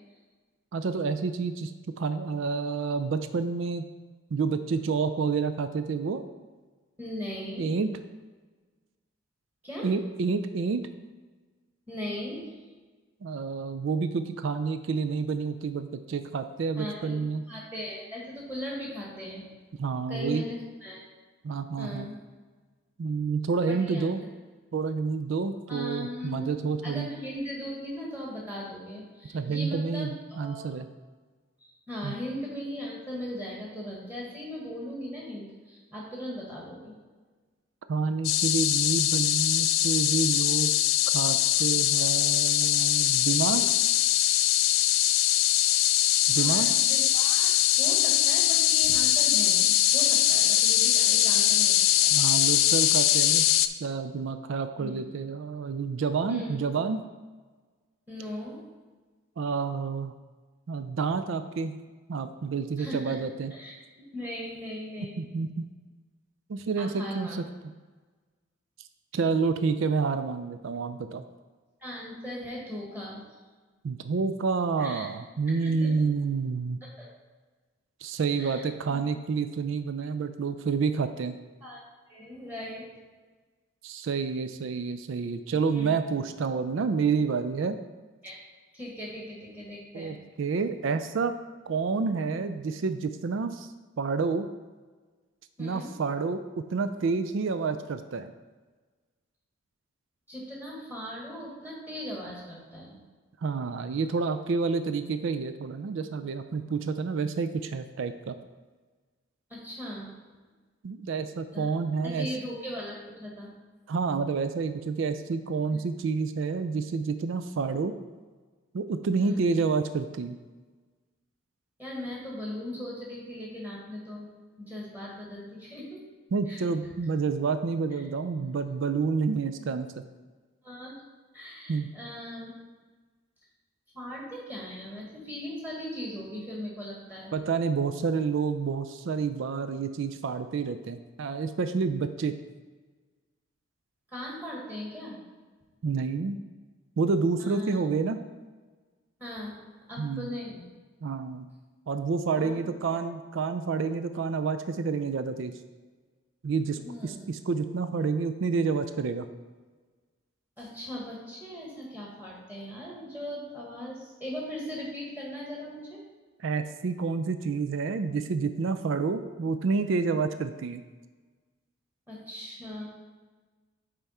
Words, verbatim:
अच्छा, तो ऐसी चीज जिस जो खाने अ, बचपन में जो बच्चे चौक वगैरह खाते थे वो। ईंट। क्या? ईंट ईंट ईंट। नहीं। अ, वो भी क्योंकि खाने के लिए नहीं बनी होती बट बच्चे खाते हैं हाँ, बचपन में। खाते हैं, ऐसे तो कुल्हड़ भी खाते हैं, हाँ कहीं वही। मैंने सुना है। हाँ हाँ हाँ। हाँ, हम्म, थोड़ा बट हिंट नहीं दो। आता है। थोड़ा हिंट दो तो अम्म, मदद हो थोड़ी। अगर मैं हिंट दे दूंगी ना तो आप बता दोगे। अच्छा, ये हिंट में मतलब आंसर है। हाँ, हिंट में ही आंसर मिल जाएगा तुरंत, जैसे ही मैं बोलूंगी ना हिंट, आप तुरंत बता दोगे। खाने के लिए नहीं बनने से भी लोग खाते हैं। दिमाग। हाँ, दिमाग। दिमाग हो सकता है, बट ये आंसर है नहीं, हो सकता है, मतलब ये भी एक आंसर हो सकता है। हाँ, लोग चल खाते हैं ना, क्या दिमाग खराब कर हम्म। देते हैं। और ये जबान हम्म। जबान। नो। आ, दांत आपके, आप गलती से चबा जाते हैं। नहीं नहीं नहीं। तो फिर आप ऐसे हार क्या हो मान। सकता है। चलो ठीक है, मैं हार मान लेता हूँ, आप बताओ। आंसर है धोखा। धोखा। हम्म। सही बात है, खाने के लिए तो नहीं बनाया बट लोग फिर भी खाते हैं। राइट। सही है सही है सही है, चलो मैं हम्म। पूछता हूँ अब ना, मेरी बारी है। ठीक है ठीक है ठीक है, देखते हैं। ओके। ऐसा कौन है जिसे जितना फाड़ो, जितना हम्म। फाड़ो उतना तेज ही आवाज करता है। जितना फाड़ो उतना तेज आवाज करता है। हाँ, ये थोड़ा आपके वाले तरीके का ही है, थोड़ा ना जैसा अभी आपने पूछा था ना वैसा ही कुछ है टाइप का। अच्छा। ऐसा अ, कौन है अच्छा, ये ऐसा। धोखे वाला पूछा था। हाँ मतलब ऐसा ही कुछ है कि ऐसी कौन सी चीज है जिसे जितना फाड़ो वो उतनी ही हम्म। तेज आवाज करती है। यार, मैं तो बलून सोच रही थी, लेकिन आपने तो जज्बात बदल दिए। नहीं चलो, मैं जज्बात नहीं बदलता हूँ बट बलून नहीं है इसका आंसर। हाँ। हम्म, अ, फाड़ते क्या है वैसे, फीलिंग्स वाली चीज होगी फिर, मेरे को लगता है। पता नहीं, बहुत सारे लोग बहुत सारी बार ये चीज फाड़ते ही रहते हैं, स्पेशली बच्चे। कान फाड़ते हैं क्या? नहीं, वो तो दूसरों के हो गए ना। हाँ, हम्म, अपने। हाँ। और वो फाड़ेंगे तो कान, कान फाड़ेंगे तो कान आवाज कैसे करेंगे ज्यादा तेज। ये जिसको इस, हम्म। इसको जितना फाड़ेंगे उतनी तेज आवाज करेगा। अच्छा, बच्चे ऐसा क्या फाड़ते हैं यार जो आवाज, एक बार फिर से रिपीट करना जरा मुझे। ऐसी कौन सी चीज है जिसे जितना फाड़ो वो उतनी ही तेज आवाज करती है। अच्छा।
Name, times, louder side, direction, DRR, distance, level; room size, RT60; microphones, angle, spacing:
voice 1, 0.7-1.7 2.0-3.8 4.3-6.3 7.6-7.9 9.8-10.9 13.2-17.5 19.8-20.4 21.4-22.1 23.0-24.2 24.7-27.1 29.3-30.9 32.0-32.1 37.9-40.7 41.1-43.6 46.3-46.7 52.1-53.4 53.8-57.0 59.4-60.1 60.7-61.8 62.1-63.5 65.2-65.7 66.5-67.4 69.1-71.2 73.8-76.8 78.0-81.4 83.8-87.8 89.9-91.3 91.7-93.7 94.0-94.5 95.6-96.4 96.7-98.3 103.4-108.3 110.8-112.3 113.9-117.9 118.7-120.4 126.3-130.0 131.7-131.9 137.3-142.3 145.8-146.4 147.0-148.2 150.0-150.3 151.0-151.5 151.9-155.5 156.4-159.3 166.4-170.8, right 5 dB, 65° right, 10 dB, 0.4 m, -29 dB
voice 2, 7.0-7.7 9.6-9.9 11.9-12.5 16.8-17.2 17.5-19.4 20.1-21.0 21.8-22.2 23.6-24.1 25.7-26.5 26.8-30.8 31.6-37.0 43.5-43.7 46.3-47.5 47.8-52.2 54.8-55.0 56.3-56.6 58.1-58.6 62.8-63.2 63.5-63.7 64.1-65.2 66.8-67.4 71.8-73.2 74.8-75.1 75.5-76.1 77.0-77.1 78.4-79.0 81.6-81.8 82.1-82.9 85.7-85.9 88.2-88.4 88.7-90.2 95.6-95.9 100.3-103.0 109.5-110.1 111.5-111.7 112.0-113.5 115.7-115.8 119.2-119.5 121.8-124.3 124.6-126.0 126.5-126.6 130.6-130.9 131.3-132.5 133.9-137.3 144.1-145.2 147.4-147.8 149.2-149.5 149.9-150.6 152.3-153.0 156.8-157.2 160.6-166.0 172.1-172.9, left 1 dB, 10° right, -4 dB, 1.5 m, -38 dB
sound 1, 38.2-53.7, left 13 dB, 75° left, 0.3 m, -22 dB
8.8 x 3.5 x 4.3 m, 1.4 s
head